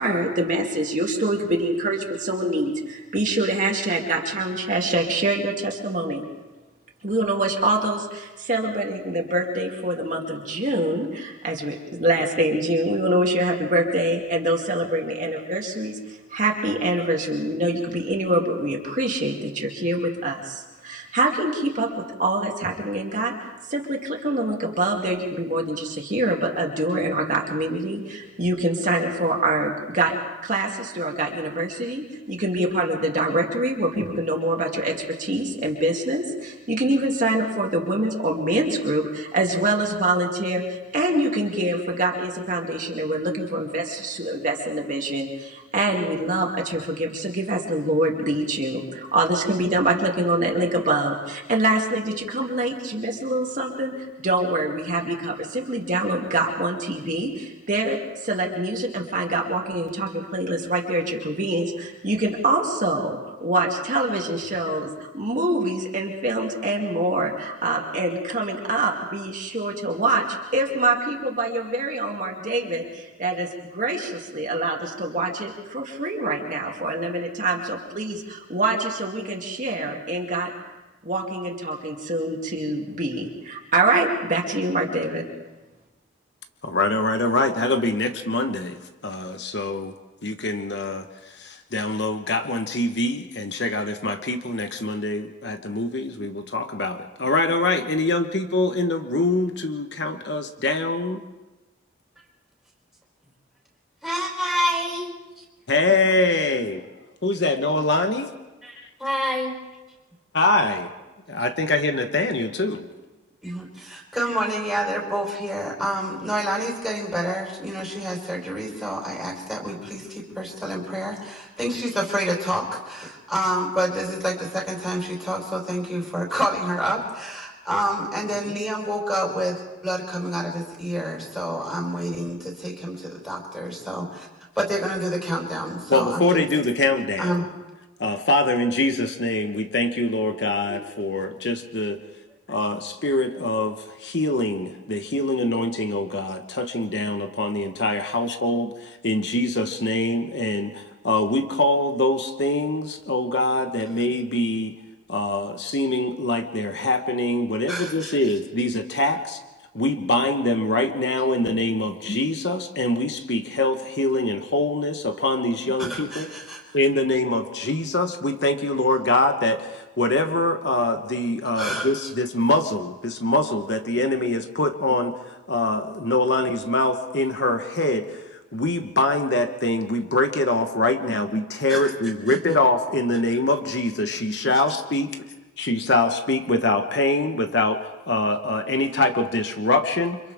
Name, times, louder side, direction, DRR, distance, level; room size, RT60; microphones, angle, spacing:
voice 1, 0.0-6.2 7.0-16.0 16.3-23.3 23.7-30.1 30.4-34.9 35.2-53.9 54.2-70.3 70.5-80.5 81.0-85.2, right 1 dB, 40° right, 0 dB, 2.6 m, -25 dB
voice 2, 86.6-88.8 89.0-89.9 90.2-101.2 105.7-106.8 107.2-108.3 108.8-108.9 110.3-110.9 111.3-112.9 128.4-128.6 135.9-137.5 138.0-142.0 142.5-154.7 155.1-159.4 159.7-166.3 166.7-185.2 185.6-190.2, left 2 dB, 65° left, 7 dB, 1.2 m, -24 dB
voice 3, 104.0-105.1 108.6-109.6 113.4-134.3 134.6-136.4 137.2-137.4 140.7-140.8 157.7-158.1 165.8-166.6 171.6-171.9 181.7-181.9, equal, ahead, -3 dB, 4.3 m, -28 dB
29.5 x 25.5 x 3.6 m, 1.1 s
head